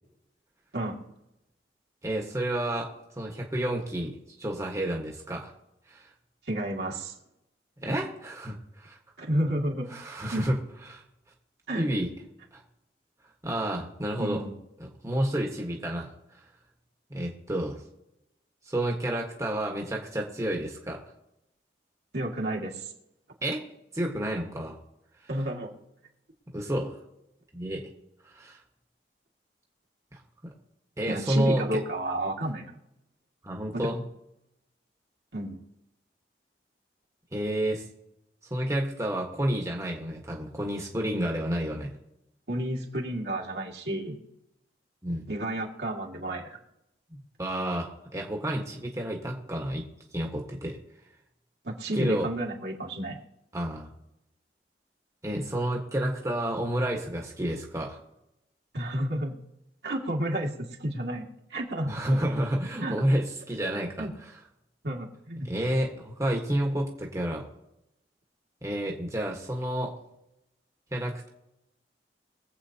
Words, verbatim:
うん。えーそれは、そのひゃくよんき調査兵団ですか？違います。えチビ。ああ、なるほど。うん。もう一人チビいたな。えーっと、そのキャラクターはめちゃくちゃ強いですか？強くないです。え強くないのか？嘘。え、え、いや、そチビかの、け、どうかはわかんないな。あ、本まあ、でも、当？うん。えー、そのキャラクターはコニーじゃないよね。多分、コニースプリンガーではないよね。ポニースプリンガーじゃないし、うん。メガヤッカーマンでもない。ああ、え、他にチビキャラいたっかな一匹残ってて。まあ、チビで考えけど、ない方がいいかもしれない。ああ、え、そのキャラクターはオムライスが好きですか？オムライス好きじゃない。オムライス好きじゃないか。うん。えー、他生き残ったキャラ。えー、じゃあそのキャラク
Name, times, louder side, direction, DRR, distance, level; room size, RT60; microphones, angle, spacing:
voice 1, 2.0-5.5 5.9-6.1 7.8-9.0 9.9-10.6 10.9-11.0 11.7-12.1 12.5-12.6 13.4-14.4 14.8-16.1 17.1-17.8 18.7-21.0 23.4-23.7 23.9-24.8 26.5-26.9 27.5-27.9 28.2-28.6 30.4-30.5 31.0-31.8 33.4-34.0 37.3-37.8 38.5-41.9 45.0-45.3 47.1-49.8 50.1-50.8 51.9-52.3 53.5-53.9 55.2-58.0 61.9-64.3 65.4-67.5 68.6-69.9 70.9-71.3, right 1 dB, 20° right, 0 dB, 1.4 m, -30 dB
voice 2, 6.5-7.1 9.2-9.9 10.3-10.5 11.7-11.9 14.2-14.5 22.1-22.9 25.3-25.7 31.1-32.8 33.7-34.0 35.3-35.6 42.5-44.2 45.3-46.6 51.6-53.2 58.7-59.4 59.8-62.4 62.8-63.0 64.0-64.1 64.8-65.5, right 1 dB, 65° right, -1 dB, 2.0 m, -31 dB
23.0 x 7.9 x 2.9 m, 0.86 s
head